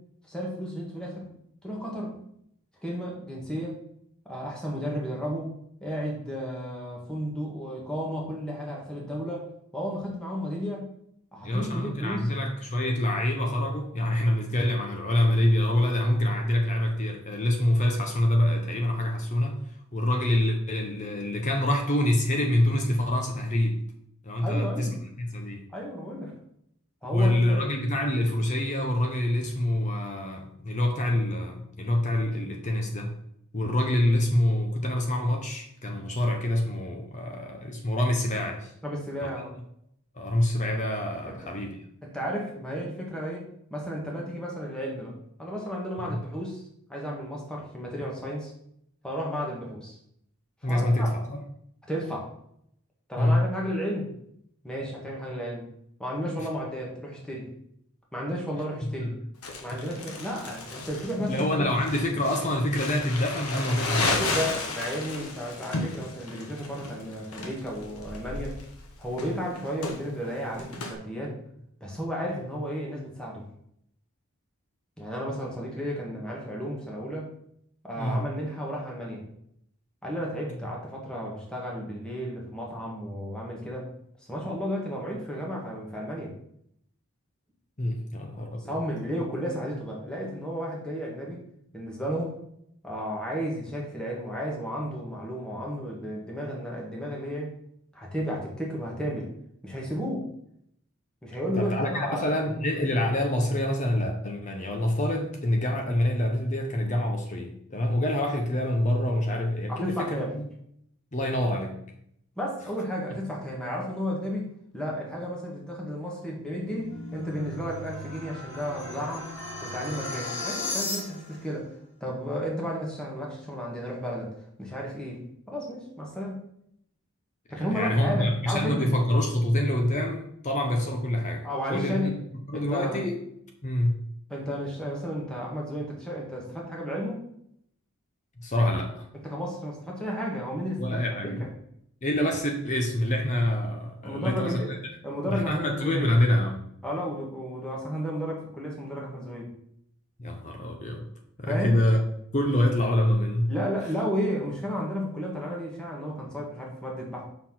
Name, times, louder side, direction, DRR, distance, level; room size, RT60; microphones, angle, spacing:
voice 1, 0.3-1.3 1.6-2.1 2.8-3.8 4.2-5.5 5.8-9.4 9.7-10.9 11.3-12.3 24.4-25.0 25.7-26.3 27.0-27.6 38.8-39.6 41.2-41.5 42.0-46.6 46.9-48.5 49.0-50.0 50.6-51.1 51.9-52.3 53.1-54.1 54.6-55.6 56.0-57.5 58.1-59.1 59.6-61.5 64.1-68.6 69.0-71.3 71.8-73.5 75.0-77.3 77.8-79.3 80.0-83.9 84.2-86.3 88.6-91.4 91.7-92.4 92.8-97.6 97.9-99.3 99.6-100.3 101.2-102.2 109.7-110.3 112.4-119.3 119.6-121.7 122.0-126.4 127.5-128.9 131.4-132.2 132.5-133.0 134.3-137.2 139.2-141.5 144.0-146.1 146.8-149.5 151.5-151.8 153.5-157.3, equal, 5° left, -3 dB, 1.5 m, -33 dB
voice 2, 11.4-19.6 19.9-23.8 24.2-25.6 27.1-33.1 33.5-38.7 39.2-39.3 40.2-41.8 46.1-46.2 50.6-51.4 53.2-53.5 59.0-59.1 61.3-64.3 78.0-78.2 87.8-88.6 101.6-110.2 111.1-111.7 127.6-132.1 132.5-133.2 133.6-134.1 138.4-139.1 140.8-141.4 142.0-144.8 145.3-146.6 150.2-151.1 151.4-152.0 152.3-153.5, left 1 dB, 35° left, 3 dB, 0.8 m, -26 dB
Crumpling crinkling, 59.4-70.9, left 3 dB, 85° left, 1.2 m, -34 dB
sound 1, 116.5-121.4, left 2 dB, 55° left, 2.0 m, -36 dB
5.7 x 4.4 x 5.8 m, 0.72 s
head